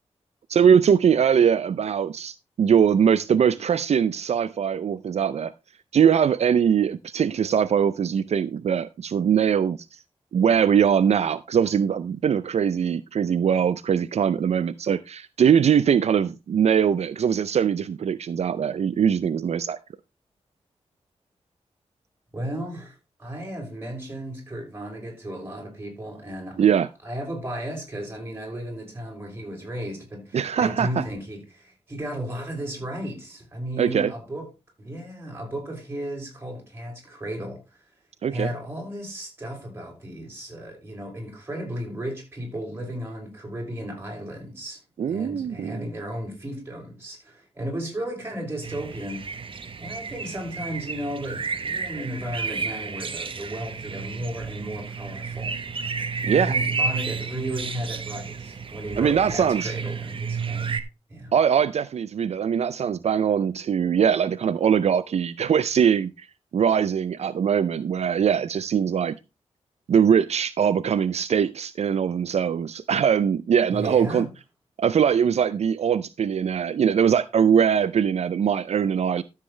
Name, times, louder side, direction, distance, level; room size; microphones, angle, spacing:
voice 1, 0.5-5.5 5.9-10.0 10.3-19.8 26.6-26.9 30.3-31.0 33.8-34.1 38.2-38.5 45.0-45.8 56.2-56.6 59.0-59.7 61.3-66.3 66.5-69.2 69.9-74.3 74.8-79.2, right 7 dB, 75° right, 0.4 m, -22 dB
voice 2, 22.3-26.6 27.0-34.5 34.8-37.6 38.3-44.8 45.1-49.2 49.8-55.5 56.2-60.8 61.1-61.3 73.7-74.3, right 1 dB, 20° right, 5.8 m, -34 dB
sound 1, 48.6-60.8, right 5 dB, 50° right, 1.0 m, -31 dB
13.0 x 7.5 x 3.2 m
wide cardioid pair, 125°, 11 cm